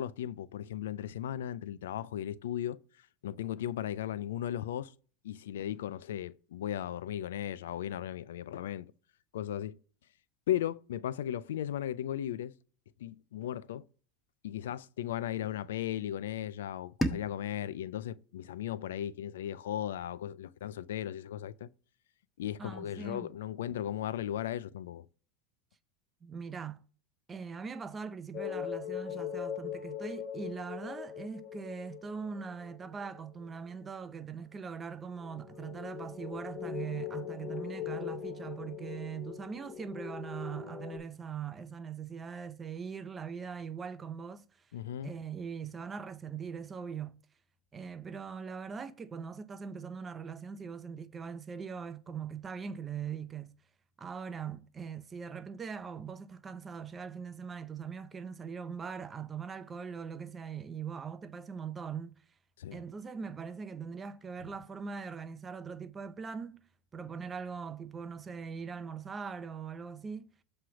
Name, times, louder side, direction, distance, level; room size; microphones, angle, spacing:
voice 1, 0.0-4.9 5.2-8.9 9.3-9.8 10.5-12.5 13.0-13.9 14.4-21.7 22.4-25.1 44.7-45.1 62.6-62.8, left 11 dB, 90° left, 0.4 m, -36 dB
sound 1, 17.0-19.9, equal, 5° left, 0.9 m, -39 dB
voice 2, 22.6-23.3 26.2-26.8 27.3-44.5 45.0-47.2 47.7-53.6 54.0-62.1 62.7-66.7 66.9-70.3, right 6 dB, 20° right, 0.6 m, -41 dB
sound 2, 28.3-33.4 35.1-41.0, left 9 dB, 35° left, 2.5 m, -41 dB
7.6 x 3.3 x 5.7 m
supercardioid pair, 120°, 0 cm